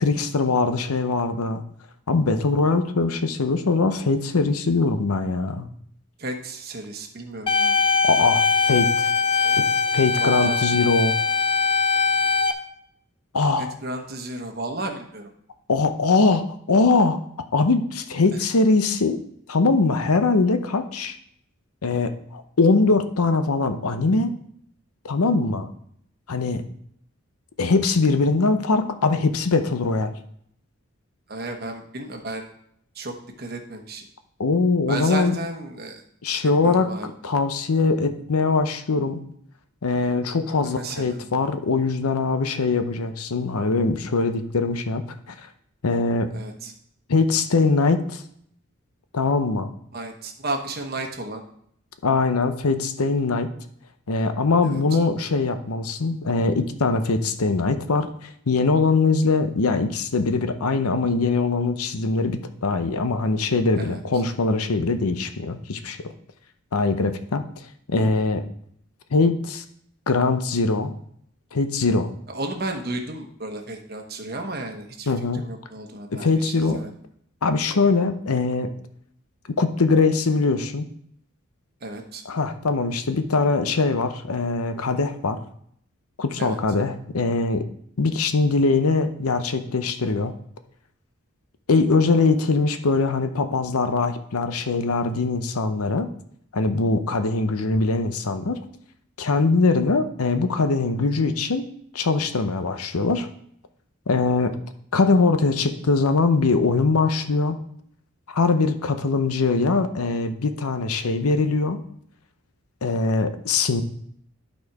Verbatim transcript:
Trickster vardı, şey vardı. Abi Battle Royale türü bir şey seviyorsan o zaman Fate serisi diyorum ben ya. Fate serisi bilmiyorum ya. Aa, Fate. Fate Grand Vallahi Zero. Aa, Fate Grand Zero. Vallahi bilmiyorum. aa, aa, aa. Abi Fate serisi tamam mı? Herhalde kaç? Ee, on dört tane falan anime. Tamam mı? Hani hepsi birbirinden farklı. Abi hepsi Battle Royale. Hayır, ben bilmiyorum. Ben çok dikkat etmemişim. Oo, o Ben zaman zaten e, şey bilmiyorum abi. olarak tavsiye etmeye başlıyorum. Ee, çok fazla Mesela Fate var. O yüzden abi şey yapacaksın. Hani benim söylediklerimi şey yap. Ee, evet. Fate Stay Night. Tamam mı? Knight. Ne yapmışım Knight olan. Aynen Fate Stay Night. Ee, ama Evet. bunu şey yapmalısın. Ee, iki tane Fate Stay Night var. Yeni olanını izle. Yani ikisi de birebir aynı ama yeni olanın çizimleri bir tık daha iyi. Ama hani şeyleri bile, Evet. konuşmaları şey bile değişmiyor. Hiçbir şey yok. Daha iyi grafikten. Ee, Fate Grand Zero. Fate Zero. Onu ben duydum bu arada Fate Grand Zero'yu ama yani Hı hiçbir hı. fikrim yok ne olduğuna dair. Fate Hiç Zero. izlemedim. Abi şöyle. E, Coup de Grace'i biliyorsun. Evet. Ha tamam işte bir tane şey var. E, kadeh var. Kutsal Evet. kadeh. E, bir kişinin dileğini gerçekleştiriyor. E, özel eğitilmiş böyle hani papazlar, rahipler, şeyler, din insanları. Hani bu kadehin gücünü bilen insanlar. Kendilerini e, bu kadehin gücü için çalıştırmaya başlıyorlar. E, Kadeh ortaya çıktığı zaman bir oyun başlıyor. Her bir katılımcıya e, bir tane şey veriliyor. E, sim.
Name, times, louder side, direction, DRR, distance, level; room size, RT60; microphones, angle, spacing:
voice 1, 0.0-1.6 2.1-5.7 8.1-9.1 9.6-9.7 9.9-11.2 13.3-13.7 15.7-17.2 17.5-19.2 19.5-21.2 21.8-24.3 25.0-25.7 26.3-26.6 27.6-30.1 34.4-35.3 36.2-36.9 37.2-39.2 39.8-45.3 45.8-46.3 47.1-48.2 49.1-49.7 52.0-53.5 54.1-66.0 66.7-67.4 67.9-68.4 69.1-69.6 70.1-70.9 71.5-72.1 75.1-75.4 76.1-76.8 77.4-78.7 79.6-80.9 82.3-85.4 86.2-87.6 88.0-90.3 91.7-96.1 96.5-98.6 99.2-101.6 101.9-103.3 104.1-104.6 104.9-107.6 108.3-111.8 112.8-113.8, left 3 dB, 80° left, 9 dB, 0.7 m, -22 dB
voice 2, 6.2-7.8 9.4-9.6 10.2-10.9 13.6-15.3 18.3-18.4 31.3-32.5 32.9-34.1 34.9-36.0 36.4-37.1 40.6-41.2 46.3-46.7 49.9-51.4 54.6-55.0 63.8-64.2 72.3-76.9 81.8-82.2 86.4-86.6, right 2 dB, 45° right, 4 dB, 1.1 m, -33 dB
sound 1, 7.5-12.5, left 4 dB, 25° left, 0.5 m, -21 dB
11.5 x 4.4 x 4.7 m, 0.67 s
head